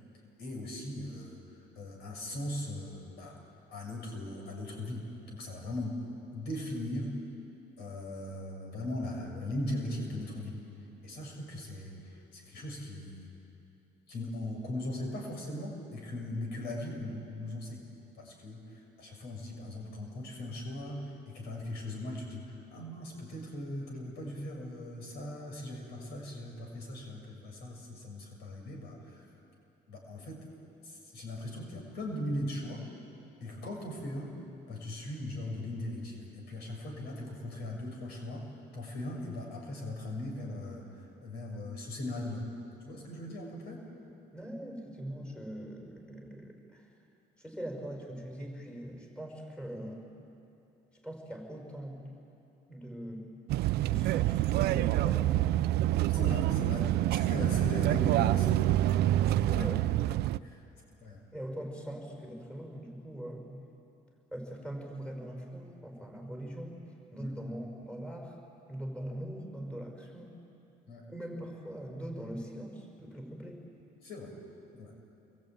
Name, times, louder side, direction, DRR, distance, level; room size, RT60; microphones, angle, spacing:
voice 1, 0.4-1.4 1.7-3.4 3.7-6.0 6.3-7.1 7.8-10.6 11.0-13.3 14.1-17.9 18.2-29.2 29.9-30.5 30.8-32.9 33.4-34.3 34.7-38.5 38.7-42.5 42.8-43.8 56.1-58.8 59.4-59.6 60.4-60.6 61.0-61.2 67.2-67.3 70.9-71.1 74.0-74.4 74.7-74.9, left 1 dB, 75° left, 1 dB, 6.5 m, -39 dB
voice 2, 44.3-47.0 47.4-50.1 50.9-52.0 52.7-53.3 53.8-55.5 59.4-59.8 61.3-63.5 64.3-68.4 68.7-70.3 71.1-73.6, right 1 dB, 5° left, 2 dB, 5.8 m, -42 dB
sound 1, 53.5-60.4, right 14 dB, 75° right, 0.5 m, -27 dB
27.5 x 22.0 x 9.1 m, 2.8 s
cardioid pair, 110°, 17 cm